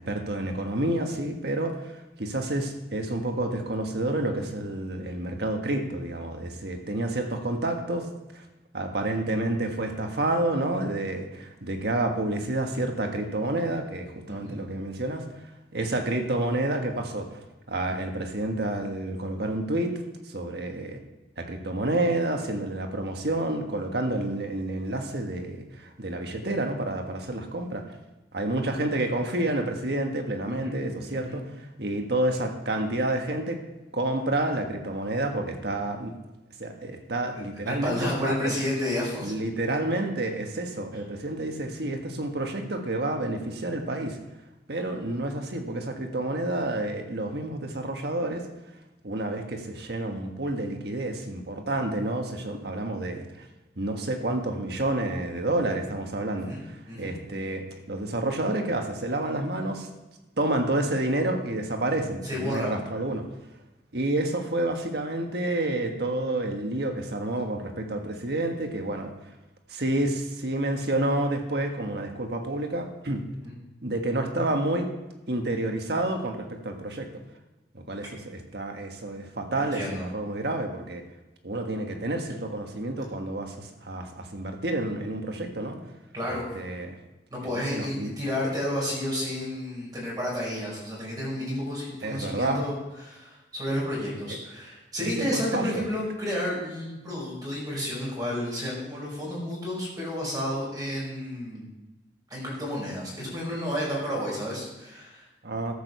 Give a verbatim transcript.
experto en economía, sí, pero quizás es, es un poco desconocedor en lo que es el, el mercado cripto, digamos. Es, eh, tenía ciertos contactos, aparentemente fue estafado, ¿no? de, de que haga publicidad cierta criptomoneda, que es justamente lo que mencionas. Esa criptomoneda, ¿qué pasó? Ah, el presidente, al colocar un tweet sobre la criptomoneda, haciéndole la promoción, colocando el, el enlace de, de la billetera, ¿no? para, para hacer las compras. Hay mucha gente que confía en el presidente plenamente, eso es cierto, y toda esa cantidad de gente compra la criptomoneda porque está, o sea, está literalmente... por el presidente, digamos. Literalmente es eso. El presidente dice, sí, este es un proyecto que va a beneficiar el país, pero no es así, porque esa criptomoneda, eh, los mismos desarrolladores, una vez que se llena un pool de liquidez importante, ¿no? Se, hablamos de no sé cuántos millones de dólares estamos hablando. Este, los desarrolladores, ¿qué hacen? Se lavan las manos, toman todo ese dinero y desaparecen. Se borra rastro alguno. Y eso fue básicamente todo el lío que se armó con respecto al presidente, que bueno, sí, sí mencionó después como una disculpa pública de que no estaba muy interiorizado con respecto al proyecto, lo cual eso, está, eso es fatal, es un error muy grave, porque uno tiene que tener cierto conocimiento cuando vas a, a, a invertir en, en un proyecto, ¿no? Claro, eh, no puedes tirarte a lo vacío sin tener paracaídas, o sea, tienes que tener un mínimo conocimiento sobre los proyectos. Sería interesante, por ejemplo, crear un producto de inversión el cual sea como los fondos mutuos, pero basado en, en criptomonedas. Eso, por ejemplo, no hay acá en Paraguay, ¿sabes? Ah.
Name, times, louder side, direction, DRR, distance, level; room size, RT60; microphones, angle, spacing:
voice 1, 0.0-8.1 8.3-8.4 8.7-15.2 15.7-17.3 17.7-19.9 20.3-21.0 21.4-27.8 28.3-33.6 33.9-36.1 36.6-38.6 39.2-44.2 44.7-48.4 49.0-53.5 53.8-56.5 56.9-59.9 60.4-63.3 63.9-69.1 69.7-73.2 73.8-74.9 75.3-77.1 77.7-81.0 81.4-85.8 86.3-87.0 87.4-88.1 92.0-92.6 95.0-95.8 105.4-105.7, right 1 dB, 60° right, 4 dB, 1.5 m, -29 dB
voice 2, 14.3-14.6 30.5-30.8 31.1-31.4 37.6-39.3 56.3-57.2 62.2-62.8 73.4-73.6 79.6-80.0 86.1-86.5 87.3-92.8 93.0-101.7 102.3-105.3, left 1 dB, 20° right, -4 dB, 5.2 m, -31 dB
13.5 x 6.5 x 6.9 m, 1.0 s
head